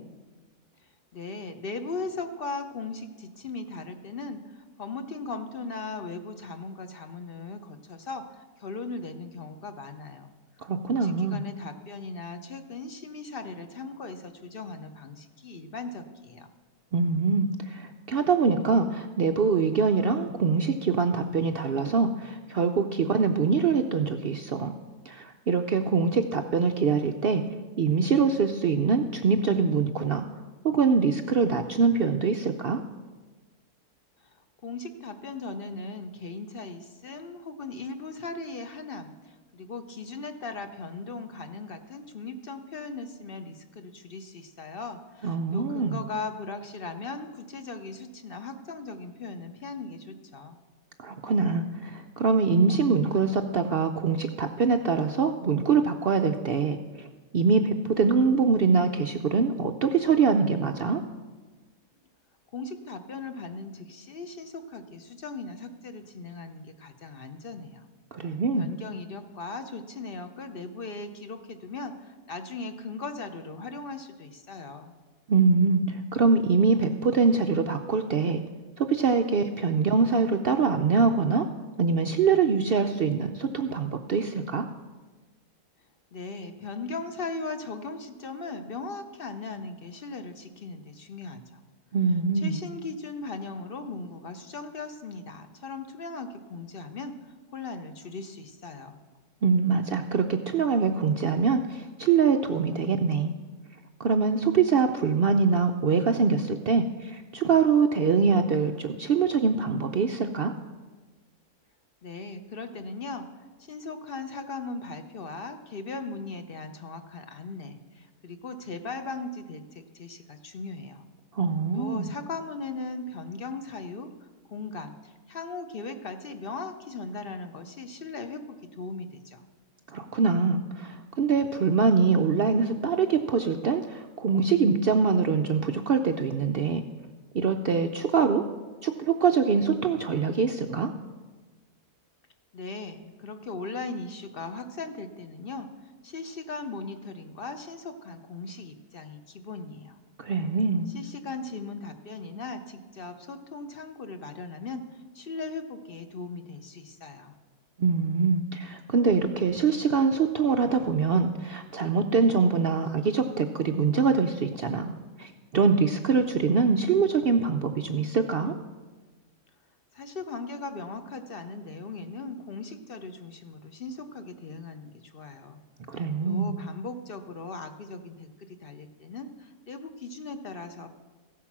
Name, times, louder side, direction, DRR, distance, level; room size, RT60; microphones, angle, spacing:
voice 1, 1.1-10.3 10.9-16.5 34.2-34.3 34.6-50.6 62.5-67.8 68.2-74.9 86.1-91.6 92.3-99.0 112.0-113.3 113.7-121.0 121.7-124.1 124.5-129.4 142.5-145.7 146.0-150.0 150.9-157.4 169.9-175.6 176.2-180.9, left 3 dB, 50° left, 8 dB, 0.8 m, -38 dB
voice 2, 10.6-11.4 16.9-24.7 25.1-27.4 27.8-30.2 30.6-32.8 45.2-46.0 51.0-57.1 57.3-61.0 68.1-68.7 75.3-78.4 78.8-81.5 81.8-84.7 91.9-92.6 99.4-103.3 104.0-110.5 121.3-122.1 129.9-136.8 137.3-138.5 138.8-140.9 150.2-150.9 157.8-164.9 165.2-168.5 175.9-176.6, right 5 dB, 75° right, 6 dB, 0.5 m, -24 dB
15.0 x 8.5 x 6.0 m, 1.3 s
omnidirectional pair, 1.6 m